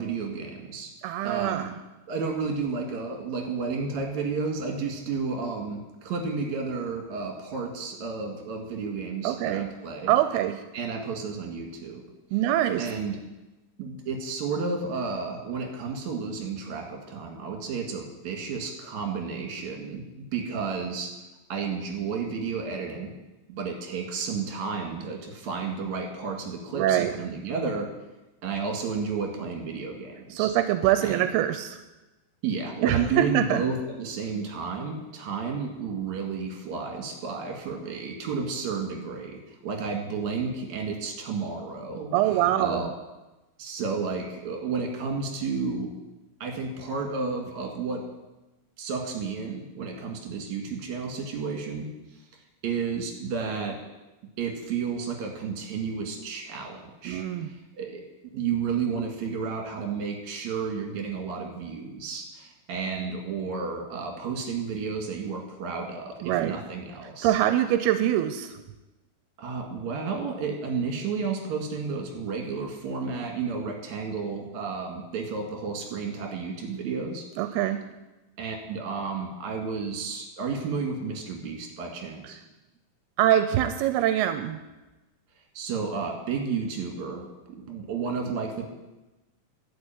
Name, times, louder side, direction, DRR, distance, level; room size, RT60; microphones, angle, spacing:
voice 1, 0.0-0.9 1.2-1.7 2.1-10.1 10.7-12.0 12.8-13.2 13.8-21.1 21.5-23.1 23.5-27.9 28.4-30.5 31.0-31.3 32.4-42.9 43.6-45.9 46.4-48.0 48.8-51.9 52.6-53.8 54.4-58.0 58.3-67.4 69.4-77.2 78.4-82.4 85.5-88.7, right 5 dB, 55° right, 2 dB, 3.1 m, -32 dB
voice 2, 1.0-1.8 9.2-9.8 10.1-10.6 12.3-12.9 26.7-27.1 30.3-31.8 32.8-33.6 42.1-42.8 57.1-57.5 66.2-66.6 67.2-68.5 77.4-77.9 83.2-84.6, right 12 dB, 85° right, 10 dB, 2.5 m, -24 dB
11.5 x 5.7 x 8.9 m, 1.1 s
omnidirectional pair, 4.4 m